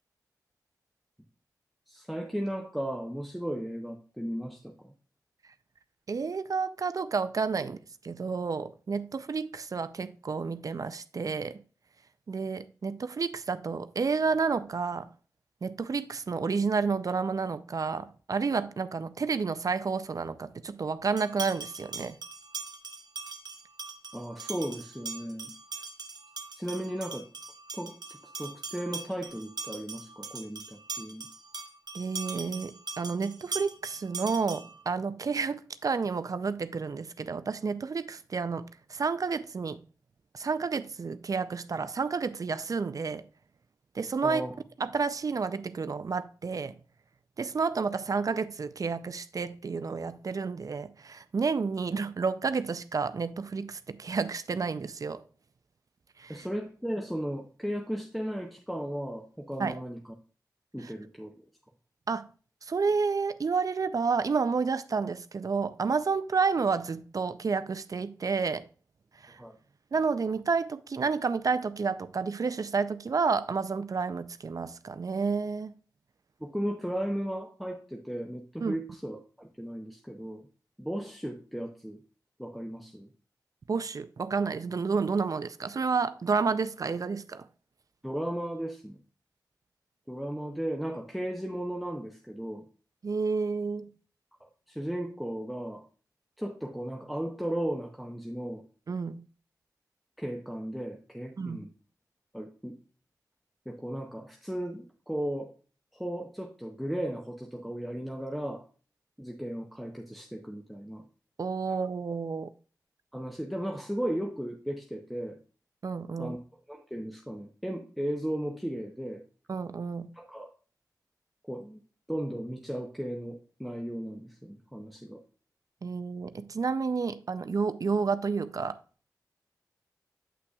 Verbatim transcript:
最近なんか面白い映画って見ましたか？映画かどうかわかんないんですけど、ネットフリックスは結構見てまして、で、ネットフリックスだと映画なのか、ネットフリックスのオリジナルのドラマなのか、あるいはなんかあのテレビの再放送なのかってちょっとわかんなくなるんですよね。ああ、そうですよね。ちなみになんかと特定のタイトルってありますか？これ見たっていうえー、あのネットフリックスの、あの契約期間にもかぶってくるんですけど、私ネットフリックスってあのさんかげつにさんかげつ契約したらさんかげつ休んで、でその間にの。新しいのが出てくるのを待って、でその後またさんかげつ契約してっていうのをやってるんで、年にろっかげつしかネットフリックスって契約してないんですよ。ああ、それってその契約してない期間は他はい。の何か見てるってことですか？あ、それ言われれば今思い出したんですけど、Amazon プライムはずっと契約していて、はなので見たいとき、何か見たいときだとかリフレッシュしたいときは Amazon プライムつけますかね。僕もプライムは入ってて、ネットうん。フリックスは入ってないんですけど、ボッシュってやつわかります？ボッシュ、わかんないです。ど、ど、どんなものですか？それはドラマですか？映画ですか？ドラマですね。ドラマで、なんか刑事ものなんですけど、へえ、主人公がちょっとこうなんかアウトローな感じのうん、警官で、警、うん、うん、あで、こうなんか普通、こう、ほちょっとグレーなこととかをやりながら事件を解決していくみたいなおー、話。でもなんかすごいよくできてて、うん、あの、うん、なんていうんですかね、絵映像も綺麗で、うん、うん。なんかこう、どんどん見ちゃう系の内容なんですよね、話が。えーえちなみに、あの、洋、洋画というか、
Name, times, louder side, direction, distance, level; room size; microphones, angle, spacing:
voice 1, 1.9-4.9 24.1-25.5 26.6-27.3 27.7-31.3 44.2-44.6 56.3-60.1 60.7-61.4 69.4-69.5 76.4-80.5 80.8-82.0 82.4-83.1 88.0-89.0 90.1-92.6 94.4-95.9 96.4-98.6 100.2-101.7 102.3-102.7 103.7-105.5 105.9-108.6 109.2-111.0 111.7-111.8 113.1-115.4 116.2-116.4 116.7-119.2 120.1-120.5 121.5-121.8 122.1-125.2, equal, ahead, 0.7 m, -35 dB
voice 2, 6.1-7.8 8.0-11.6 12.3-15.1 15.6-22.2 31.9-39.8 40.3-43.3 44.0-44.4 44.8-46.8 47.4-55.2 56.2-56.5 59.6-59.8 62.1-62.3 62.7-68.7 69.2-69.4 69.9-75.7 78.6-78.8 83.7-87.5 93.0-93.9 98.9-99.2 101.4-101.6 111.4-112.5 115.8-116.4 119.5-120.1 125.8-128.8, right 5 dB, 55° right, 0.4 m, -30 dB
sound 1, 21.2-34.8, right 4 dB, 75° right, 0.9 m, -41 dB
8.0 x 5.9 x 2.3 m
cardioid pair, 60°, 7 cm